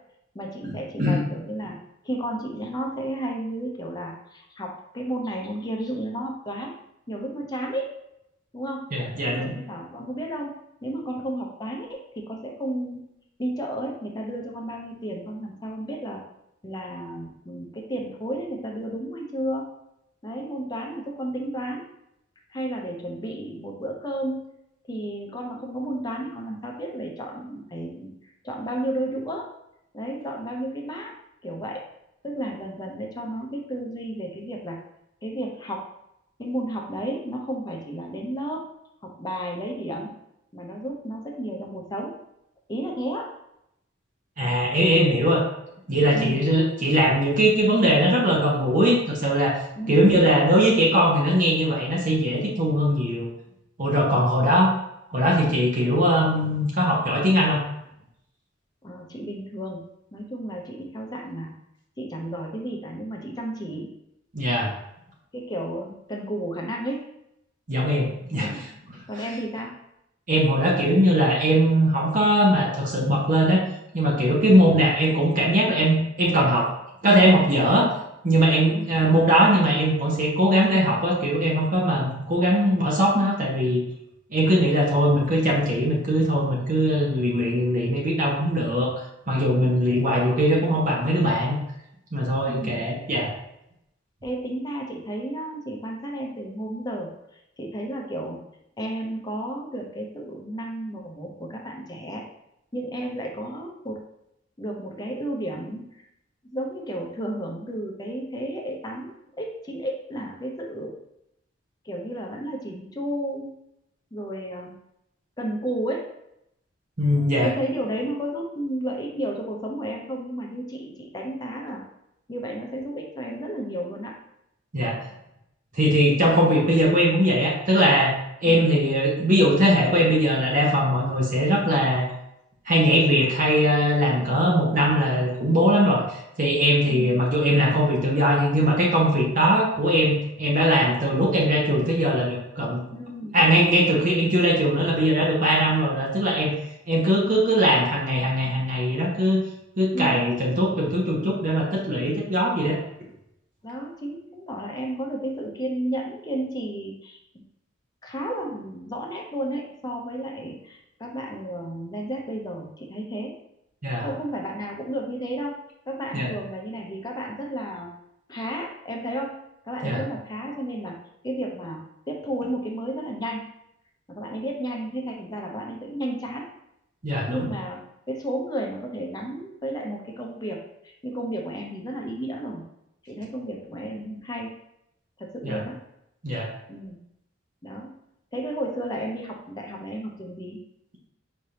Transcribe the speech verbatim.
Mà chị sẽ chỉ cần kiểu như là khi con chị sẽ nó sẽ hay như kiểu là học cái môn này môn kia, ví dụ như nó học toán nhiều lúc nó chán ấy, đúng không? Dạ, dạ Thì chị đúng. mới bảo con không biết không, nếu mà con không học toán ấy thì con sẽ không đi chợ ấy, người ta đưa cho con bao nhiêu tiền con làm sao con biết là là ừ, cái tiền thối đấy người ta đưa đúng hay chưa. Đấy, môn toán là giúp con tính toán, hay là để chuẩn bị một bữa cơm, thì con mà không có môn toán thì con làm sao biết phải chọn phải chọn bao nhiêu đôi đũa, đấy, chọn bao nhiêu cái bát, kiểu vậy. Tức là dần dần sẽ cho nó cái tư duy về cái việc là cái việc học cái môn học đấy nó không phải chỉ là đến lớp học bài lấy điểm, mà nó giúp nó rất nhiều trong cuộc sống, ý là thế á. À, em em hiểu rồi. Vậy là chị Ừ, chị làm những cái cái vấn đề nó rất là gần gũi, thực sự là ừ, kiểu như là đối với trẻ con thì nó nghe như vậy nó sẽ dễ tiếp thu hơn nhiều. Ủa rồi còn hồi đó hồi đó thì chị kiểu um, có học giỏi tiếng Anh không? ờ, chị bình thường, nói chung là chị theo dạng là chị chẳng giỏi cái gì cả nhưng mà chị chăm chỉ, Dạ, cái kiểu cần cù khả năng ấy. giống em. Còn còn em thì sao? Em hồi đó kiểu như là em không có mà thật sự bật lên á, nhưng mà kiểu cái môn nào em cũng cảm giác là em em cần học. Có thể em học dở nhưng mà em à, môn đó nhưng mà em vẫn sẽ cố gắng để học á, kiểu em không có mà cố gắng bỏ sót nó, tại vì em cứ nghĩ là thôi mình cứ chăm chỉ, mình cứ thôi mình cứ luyện luyện luyện luyện đi biết đâu cũng được, mặc dù mình luyện hoài nhiều khi nó cũng không bằng mấy đứa bạn, mà thôi Ừ. kệ. Dạ. Thế tính ra chị thấy á, chị quan sát em từ hôm đến giờ, chị thấy là kiểu em có được cái sự năng nổ của các bạn trẻ, nhưng em lại có một được một cái ưu điểm giống như kiểu thừa hưởng từ cái thế hệ tám x chín x, là cái sự kiểu như là vẫn là chỉn chu, rồi à, cần cù ấy. Ừ, dạ. Em thấy điều đấy nó có giúp lợi ích nhiều cho cuộc sống của em không? Nhưng mà như chị chị đánh giá là như vậy nó sẽ giúp ích cho em rất là nhiều luôn ạ. Dạ, thì thì trong công việc bây giờ của em cũng vậy á, tức là Ừ. em thì ví dụ thế hệ của em bây giờ là đa phần mọi người sẽ rất là hay nhảy việc, hay ờ, làm cỡ một năm là khủng bố lắm rồi. Thì em Ừ. thì mặc dù em làm công việc tự do nhưng nhưng mà cái công việc đó của em em đã làm từ lúc em ra trường tới giờ là được gần, Ừ. à ngay ngay từ khi em chưa ra trường nữa là bây giờ đã được ba năm rồi, là tức là em em cứ cứ cứ làm hàng ngày hàng ngày hàng ngày vậy đó, cứ cứ Ừ. cày từng chút từng chút từng chút để mà tích lũy tích góp gì đó. Đó chính chứng tỏ là em có được cái sự kiên nhẫn kiên trì khá là rõ nét luôn ấy, so với lại các bạn ờ, Gen Z bây giờ, chị thấy thế. Dạ. Không không phải bạn nào cũng được như thế đâu. Các bạn Dạ. thường là như này, vì các bạn rất là khá, em thấy không, các bạn ấy Dạ. rất là khá cho nên là cái việc mà tiếp thu với một cái mới rất là nhanh, và các bạn ấy biết nhanh, thế thành ra là các bạn ấy sẽ nhanh chán. Dạ đúng. Nhưng mà cái số người mà có thể gắn với lại một cái công việc như công việc của em thì rất là ý nghĩa rồi. Chị thấy công việc của em hay thật sự Dạ. luôn á. Dạ. Ừ, đó. Thế cái hồi xưa là em đi học đại học là em học trường gì?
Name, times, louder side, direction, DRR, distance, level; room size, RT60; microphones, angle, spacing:
voice 1, 0.3-1.7 2.0-6.8 7.1-7.9 8.5-8.9 9.2-10.5 10.8-11.9 12.2-13.0 13.4-16.2 16.6-19.7 20.2-21.8 22.5-24.4 24.9-28.1 28.4-29.5 29.9-31.1 31.4-31.8 32.2-34.8 35.2-35.8 36.4-38.6 39.0-40.1 40.5-42.1 42.7-43.2 46.1-46.4 49.8-50.0 54.1-54.5 58.8-59.8 60.1-61.5 62.0-63.9 65.3-67.1 68.4-68.7 69.1-69.8 74.6-74.9 78.7-79.0 92.5-92.8 94.2-97.1 97.6-98.4 98.8-102.2 102.7-104.0 104.6-105.8 106.4-110.9 111.8-113.5 114.1-114.8 115.4-116.0 117.4-121.8 122.3-124.2 134.2-134.5 136.9-137.2 142.9-143.4 149.9-150.2 153.6-157.2 158.0-163.3 164.0-165.5 165.9-167.9 168.3-169.4 169.6-171.0 171.2-173.4 174.1-176.4 177.3-180.6 180.8-182.6 183.0-184.5 185.2-185.8 186.7-187.0 187.6-187.9 188.3-190.6, right 1 dB, 20° left, 1 dB, 0.7 m, -32 dB
voice 2, 8.9-9.5 44.4-45.4 45.9-49.5 49.9-53.3 53.8-54.7 55.1-57.6 64.3-64.7 67.7-68.5 70.3-73.6 73.9-76.7 77.0-77.9 78.2-83.8 84.3-88.9 89.3-91.6 92.1-93.3 117.0-117.5 124.7-125.0 125.7-128.1 128.4-132.0 132.7-142.8 143.3-146.5 146.9-149.4 149.8-152.8 163.8-164.1 166.1-166.3 169.8-170.0 177.0-177.4 185.4-185.6 186.2-186.5, equal, 45° right, -2 dB, 0.9 m, -20 dB
5.0 x 3.3 x 2.8 m, 0.79 s
head